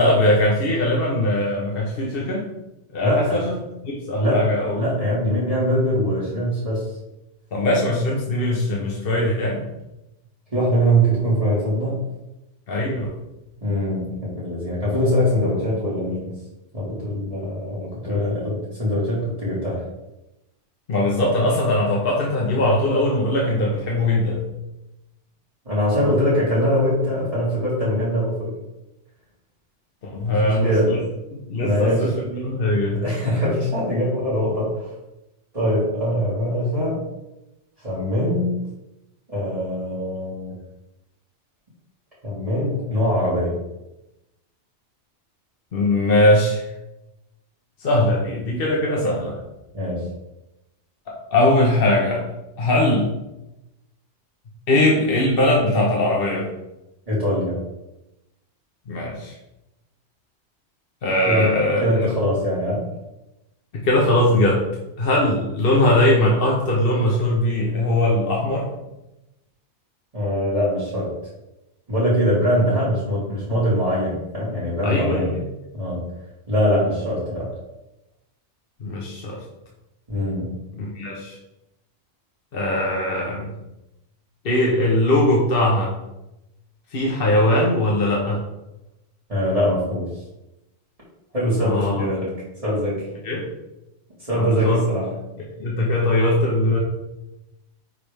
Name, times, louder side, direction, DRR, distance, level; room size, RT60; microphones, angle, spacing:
voice 1, 0.0-2.5 2.9-3.6 3.8-4.8 7.5-9.6 12.7-13.1 18.1-18.2 20.9-24.5 30.0-31.0 31.5-33.0 45.7-46.7 47.8-49.4 51.1-52.3 52.6-53.1 54.7-56.5 58.9-59.4 61.0-61.9 63.7-64.6 65.0-68.7 74.8-75.4 78.8-79.4 80.8-81.4 82.5-83.5 84.4-85.9 86.9-88.4 91.6-92.0 93.2-93.5 94.3-94.8 95.6-96.8, left 1 dB, 55° left, -3 dB, 1.1 m, -20 dB
voice 2, 3.0-3.4 4.2-4.5 4.8-6.9 10.5-12.0 13.6-16.3 16.7-19.8 25.7-28.5 30.3-31.0 31.6-32.1 32.9-34.9 35.5-37.0 37.8-38.6 39.3-40.6 42.2-43.6 49.7-50.1 57.1-57.6 61.2-61.6 61.8-62.8 70.1-71.1 71.9-75.3 75.7-76.1 76.5-77.6 80.1-80.5 89.3-90.1 91.3-92.3 92.6-93.1 94.2-95.1, equal, 30° right, -11 dB, 2.1 m, -22 dB
9.7 x 3.3 x 3.5 m, 0.94 s
omnidirectional pair, 1.2 m